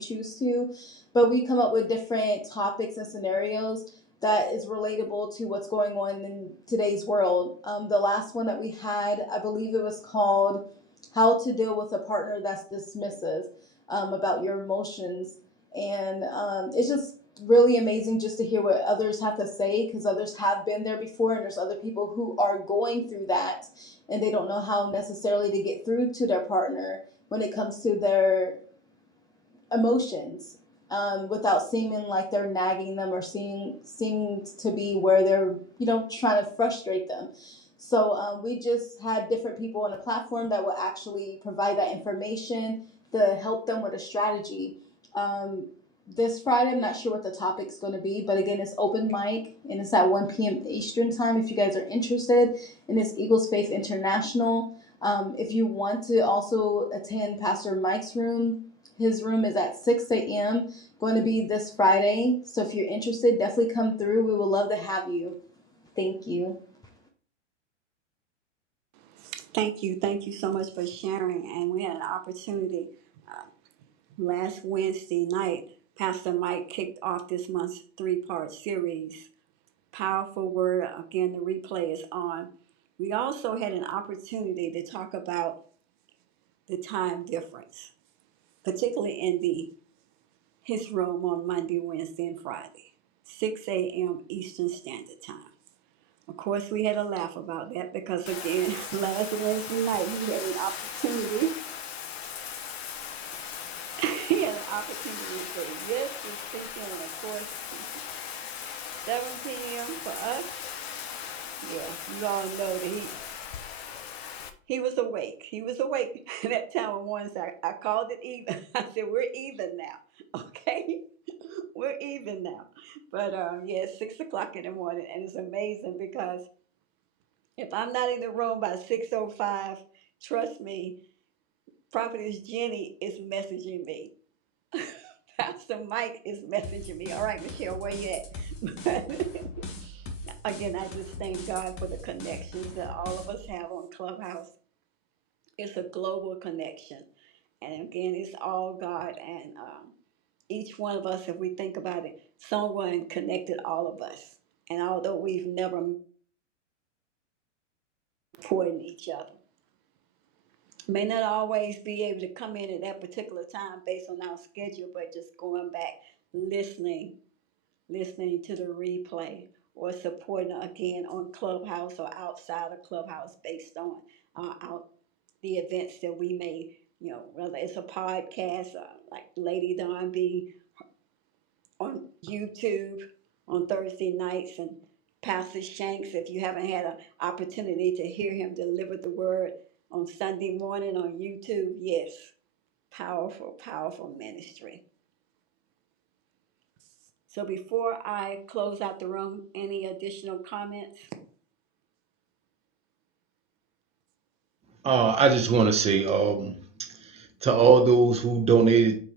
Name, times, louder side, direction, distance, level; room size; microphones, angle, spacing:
voice 1, 0.0-3.8 4.2-10.6 11.1-13.4 13.9-15.3 15.7-17.1 17.4-27.0 27.3-28.5 29.7-30.4 30.9-33.7 34.0-42.7 43.1-44.7 45.1-45.6 46.1-54.6 55.0-58.5 59.0-65.3 66.0-66.5, left 1 dB, 10° left, 0.6 m, -26 dB
voice 2, 69.1-72.9 73.3-73.5 74.2-75.6 76.0-79.3 79.9-82.5 83.0-85.6 86.7-87.9 88.6-89.7 90.6-92.9 93.3-95.4 96.4-101.5 103.6-107.8 108.6-110.6 111.6-113.1 114.7-120.0 120.3-121.0 121.4-126.5 127.6-129.8 130.2-131.0 131.9-134.1 134.7-139.4 139.8-144.5 145.6-147.0 147.6-149.9 150.5-152.1 152.4-154.3 154.7-156.0 158.4-159.2 160.9-167.1 167.9-169.4 169.8-174.0 174.3-174.8 175.4-176.6 177.0-180.5 181.8-183.1 183.5-184.7 185.2-189.5 189.9-192.3 192.9-194.8 197.3-201.1, right 10 dB, 40° right, 0.9 m, -32 dB
Bathtub (filling or washing), 98.3-114.5, left 8 dB, 55° left, 1.1 m, -38 dB
sound 1, 136.6-143.5, left 2 dB, 35° left, 1.6 m, -39 dB
voice 3, 204.8-206.5 207.4-209.0, right 5 dB, 15° right, 1.0 m, -20 dB
7.4 x 4.7 x 3.2 m
hypercardioid pair, 110°, 37 cm